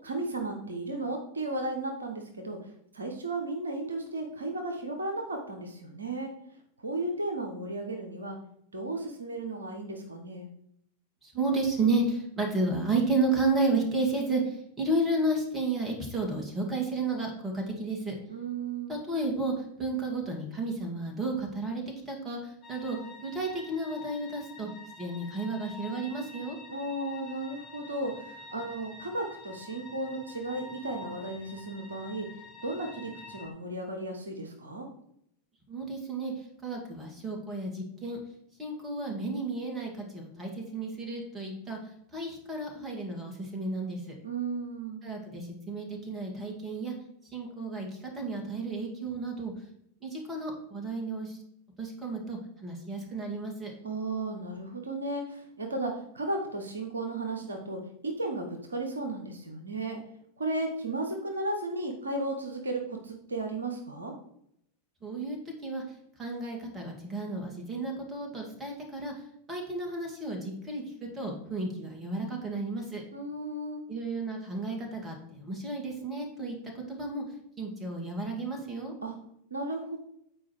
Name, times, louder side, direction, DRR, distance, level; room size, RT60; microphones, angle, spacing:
voice 1, 0.0-2.6 2.9-6.3 6.8-8.4 8.7-10.5 18.3-19.0 26.7-32.3 32.6-34.9 44.2-45.0 53.8-60.0 60.4-64.1 73.1-73.8 79.0-79.2 79.5-80.0, right 2 dB, 70° right, 4 dB, 1.1 m, -34 dB
voice 2, 11.2-18.2 18.9-24.7 25.0-26.6 35.7-36.3 36.6-38.2 38.6-41.8 42.1-44.2 45.0-46.9 47.3-49.5 50.0-51.4 51.8-53.7 65.0-65.4 65.6-65.8 66.2-69.1 69.5-73.0 73.9-77.2 77.6-78.9, right 2 dB, 15° right, 1 dB, 2.2 m, -32 dB
sound 1, 22.6-33.5, left 3 dB, 25° left, 1.8 m, -48 dB
8.4 x 4.7 x 4.7 m, 0.74 s
figure-of-eight pair, 90°, 0 cm